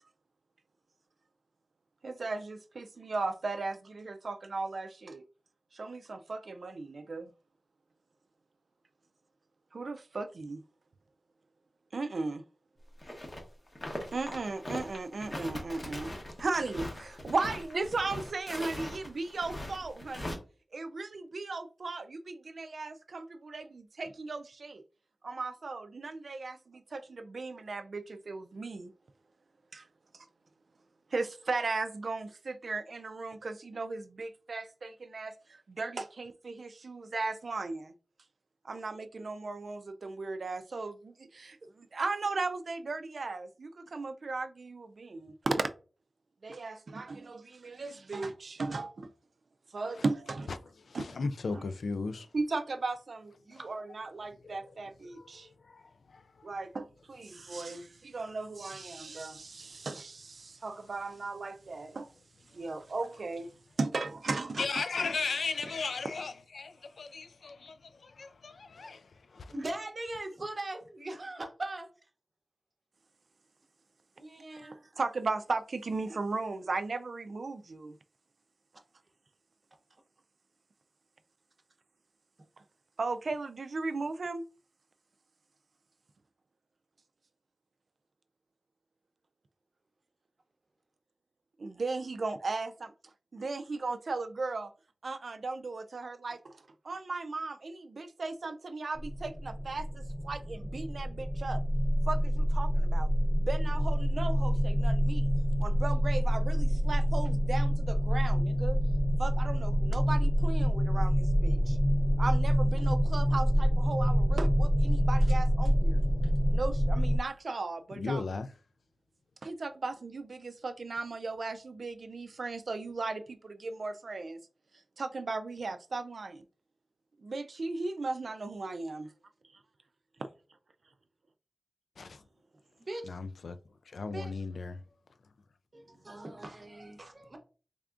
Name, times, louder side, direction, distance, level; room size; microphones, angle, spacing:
voice 1, 2.0-5.2 5.7-7.3 9.7-10.6 11.9-12.4 14.1-20.4 20.7-24.8 25.2-28.9 29.7-29.8 31.1-35.3 35.7-37.9 38.6-45.7 46.4-49.1 49.7-50.5 50.9-51.1 51.5-51.6 52.3-55.5 56.4-62.1 62.5-63.5 63.8-64.8 74.5-78.0 83.0-84.4 91.6-92.9 93.3-94.7 95.0-96.5 96.8-101.6 102.1-103.1 103.4-105.3 105.6-108.8 109.2-111.8 112.2-116.0 116.5-118.2 119.4-124.4 125.0-126.4 127.2-129.1, right 3 dB, 65° right, 0.3 m, -36 dB
sound 1, 13.0-13.4 13.7-20.4, left 1 dB, 35° left, 0.9 m, -40 dB
voice 2, 50.9-52.3 54.4-54.6 55.2-55.3 55.7-55.8 56.1-56.6 64.6-67.8 68.0-69.0 69.3-69.5 117.9-118.5 132.0-132.2 133.1-133.6 133.9-134.8, left 4 dB, 85° left, 0.3 m, -36 dB
voice 3, 69.5-71.9 74.2-74.8 132.8-133.2 134.1-134.4 135.7-137.4, right 1 dB, 40° right, 0.7 m, -40 dB
sound 2, 99.0-117.2, equal, 15° left, 0.4 m, -27 dB
3.6 x 3.3 x 2.4 m
wide cardioid pair, 105°, 0 cm